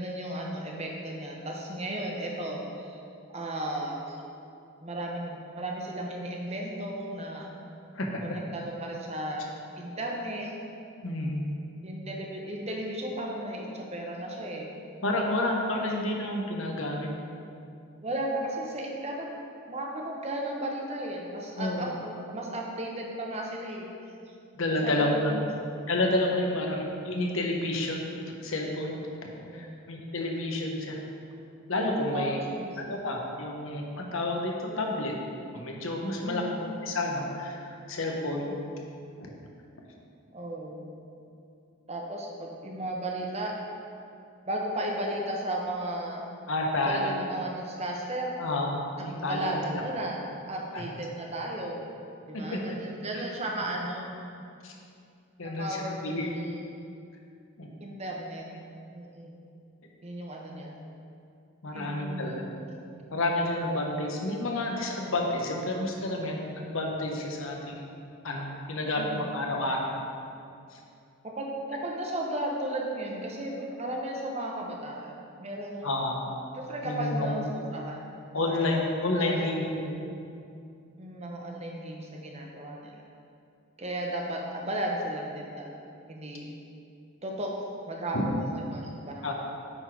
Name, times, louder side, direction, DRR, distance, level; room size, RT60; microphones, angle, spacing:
voice 1, 0.0-3.0 3.3-4.2 4.8-7.5 8.2-10.5 11.8-14.7 16.1-16.2 18.0-19.3 19.7-23.9 24.3-24.4 24.8-25.5 29.5-29.8 32.1-32.8 36.2-36.7 40.3-40.9 41.9-43.6 44.5-46.3 46.8-48.3 49.0-50.2 50.5-51.8 52.3-54.1 55.4-56.7 57.8-58.5 58.9-59.3 60.0-60.8 61.7-62.4 69.0-69.2 71.2-75.9 76.5-78.1 78.3-78.8 79.1-79.5 81.0-83.0 83.8-85.8 86.1-86.5 87.2-87.5 87.9-89.3, right 1 dB, 30° right, 0 dB, 0.8 m, -35 dB
voice 2, 11.0-11.4 15.0-17.1 21.6-21.8 24.5-25.3 25.9-28.0 28.4-29.0 29.5-31.0 31.7-32.4 32.8-35.1 35.5-36.4 36.8-38.5 39.2-39.3 46.5-47.1 48.4-48.7 49.0-49.5 50.7-50.9 52.3-52.6 53.1-53.2 54.6-54.7 55.4-56.3 57.6-57.7 61.6-62.5 63.1-67.8 68.2-68.4 68.7-69.9 70.7-70.8 75.8-76.2 76.8-77.4 78.3-79.9 88.1-88.2 89.2-89.3, left 2 dB, 65° left, 0 dB, 1.0 m, -30 dB
9.1 x 4.0 x 4.7 m, 2.6 s
head